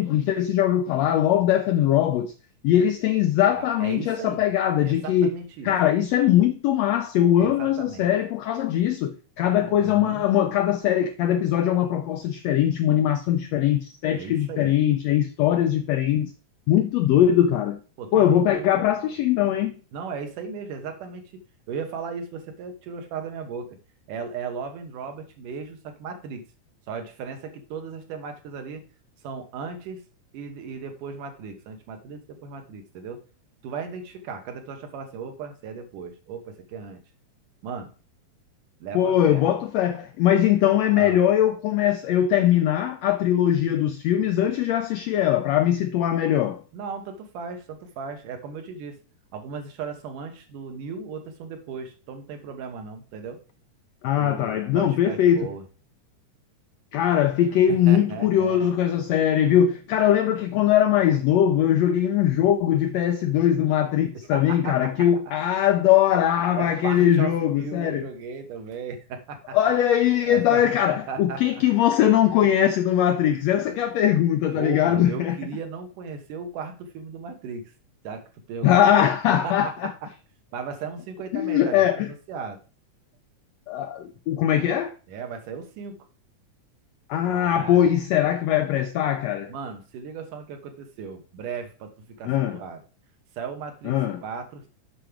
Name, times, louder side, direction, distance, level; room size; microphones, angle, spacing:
voice 1, 0.0-2.3 2.6-5.3 5.6-16.3 16.7-17.8 18.1-19.7 38.9-46.6 54.0-55.5 56.9-68.1 69.5-75.4 78.6-79.9 81.3-82.1 83.7-84.9 87.1-89.5 92.2-92.6 93.8-94.2, left 11 dB, 85° left, 1.5 m, -21 dB
voice 2, 3.6-4.4 4.8-5.7 7.4-8.1 9.6-10.2 14.1-14.7 18.0-19.0 19.9-21.2 21.7-23.8 24.1-26.4 26.9-28.8 29.2-30.0 30.3-33.2 33.6-37.0 37.6-37.9 38.8-39.5 41.0-41.3 46.7-49.0 49.3-53.4 54.2-55.6 57.9-58.8 64.3-65.1 66.5-69.6 70.3-70.6 71.1-71.4 74.5-77.7 78.0-79.1 79.4-80.1 80.5-82.6 85.1-86.0 87.3-87.9 89.5-92.8 93.4-94.7, right 5 dB, 85° right, 2.8 m, -36 dB
7.5 x 5.9 x 4.9 m
omnidirectional pair, 3.7 m